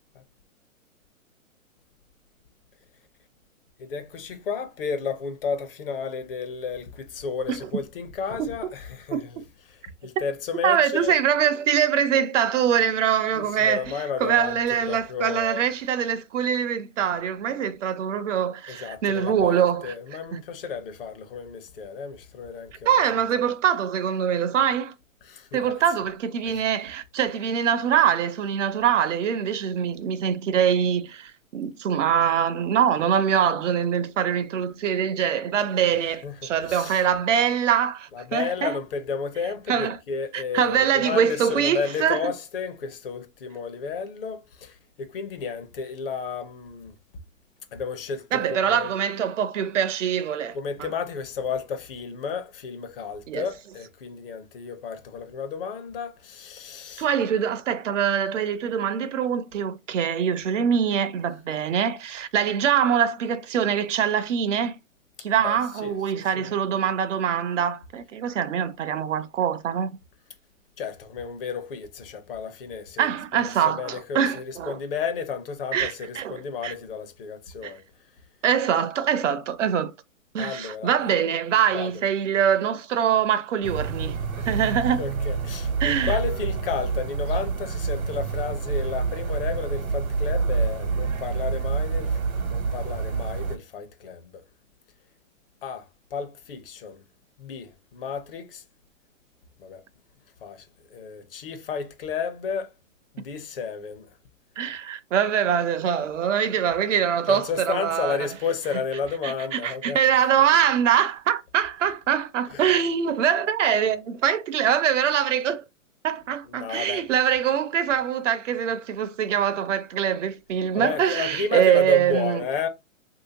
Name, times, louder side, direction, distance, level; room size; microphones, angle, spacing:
voice 1, 3.8-9.4 9.7-11.2 13.3-14.6 14.9-15.6 18.7-22.9 25.2-25.7 26.4-26.6 35.9-37.0 38.1-46.9 47.7-48.9 50.5-57.1 65.4-66.5 70.8-77.8 80.4-81.1 81.7-81.9 84.4-84.6 85.0-94.4 95.6-95.9 96.1-97.0 97.4-98.6 99.6-99.8 100.4-102.7 103.1-104.1 107.3-110.0 112.5-112.7 116.5-117.1 120.7-122.7, left 6 dB, 45° left, 0.7 m, -32 dB
voice 2, 10.6-19.9 20.3-20.4 22.9-24.9 25.5-38.8 39.7-40.0 40.3-42.2 48.3-50.9 53.3-53.4 57.0-64.7 65.2-69.9 73.0-74.8 75.7-76.3 76.6-76.7 77.6-77.7 78.4-79.9 80.3-84.2 84.5-85.0 85.8-86.2 104.6-108.2 109.2-115.6 116.0-122.4, right 8 dB, 65° right, 0.6 m, -23 dB
sound 1, 83.6-93.6, right 5 dB, 80° right, 1.0 m, -27 dB
3.1 x 2.7 x 2.7 m
hypercardioid pair, 145°, 41 cm